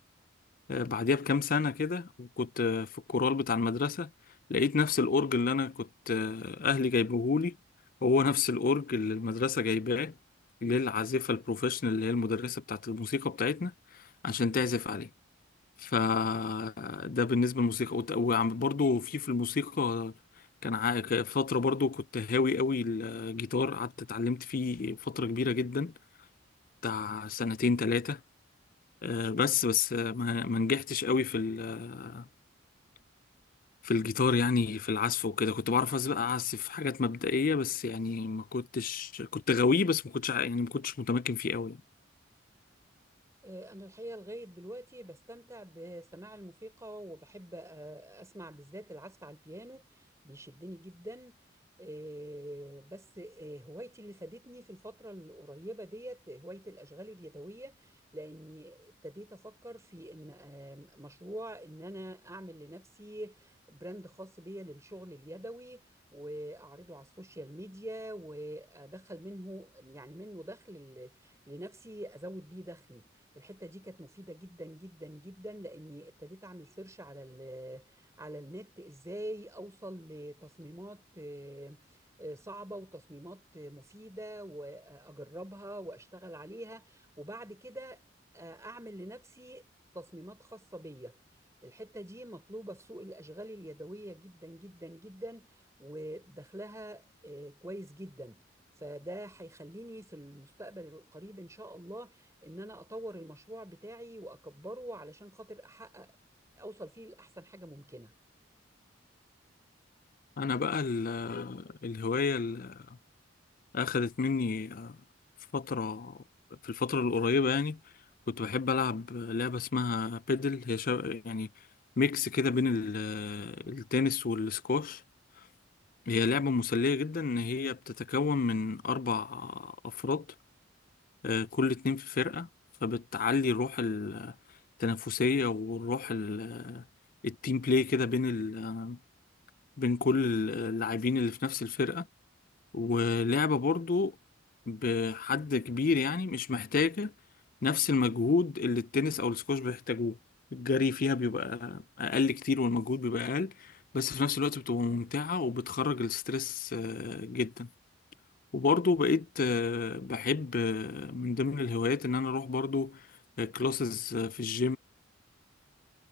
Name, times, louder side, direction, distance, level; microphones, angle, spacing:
voice 1, 0.7-4.1 4.5-7.6 8.0-10.1 10.6-15.1 15.8-20.1 20.6-25.9 26.8-28.2 29.0-32.3 33.8-41.8 110.4-113.0 113.7-115.0 115.5-116.2 116.6-117.8 118.3-121.5 122.0-125.0 126.1-130.3 131.2-132.5 132.8-134.3 134.8-136.8 137.2-139.0 139.8-142.1 142.7-144.2 144.7-147.1 147.6-150.2 150.5-157.7 158.5-163.1 163.4-164.8, left 4 dB, 45° left, 0.5 m, -30 dB
voice 2, 43.4-49.9 50.2-51.4 51.8-73.1 73.4-77.9 78.2-81.9 82.2-88.0 88.3-89.7 89.9-91.2 91.6-95.5 95.8-98.4 98.8-106.1 106.6-108.1, right 1 dB, 15° right, 5.1 m, -45 dB
head